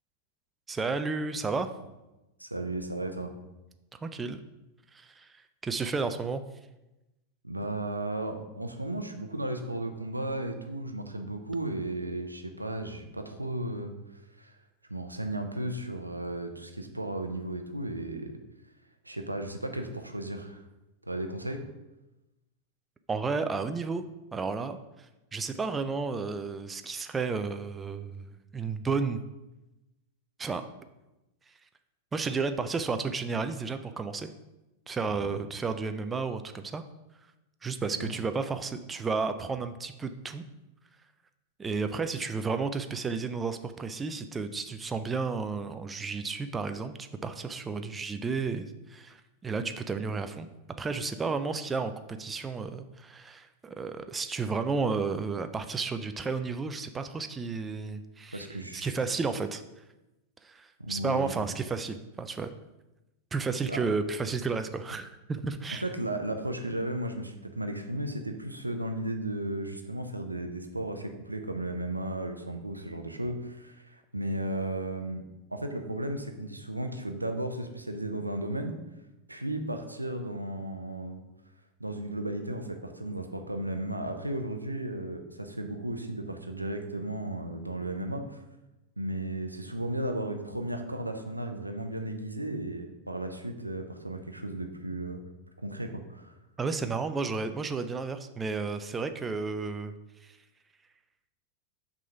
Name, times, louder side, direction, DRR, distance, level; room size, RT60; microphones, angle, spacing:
voice 1, 0.7-1.7 4.0-4.4 4.9-6.4 23.1-24.0 24.3-29.2 30.4-30.6 32.1-34.3 34.9-36.8 37.6-40.4 41.6-50.5 50.8-51.9 52.2-58.5 58.7-59.6 60.4-62.5 63.3-65.8 96.6-99.9 100.2-100.4, right 4 dB, 15° right, 8 dB, 0.4 m, -32 dB
voice 2, 2.4-3.3 7.4-13.9 14.4-14.6 14.9-18.4 19.0-20.6 21.0-21.6 35.0-35.4 38.0-38.1 58.3-58.9 60.8-61.5 63.7-63.9 65.7-75.2 75.5-78.7 79.3-81.2 81.8-88.4 89.0-95.2 95.6-96.3, right 1 dB, 85° right, 5 dB, 0.7 m, -35 dB
6.1 x 3.8 x 5.7 m, 0.99 s
figure-of-eight pair, 90°, 0 cm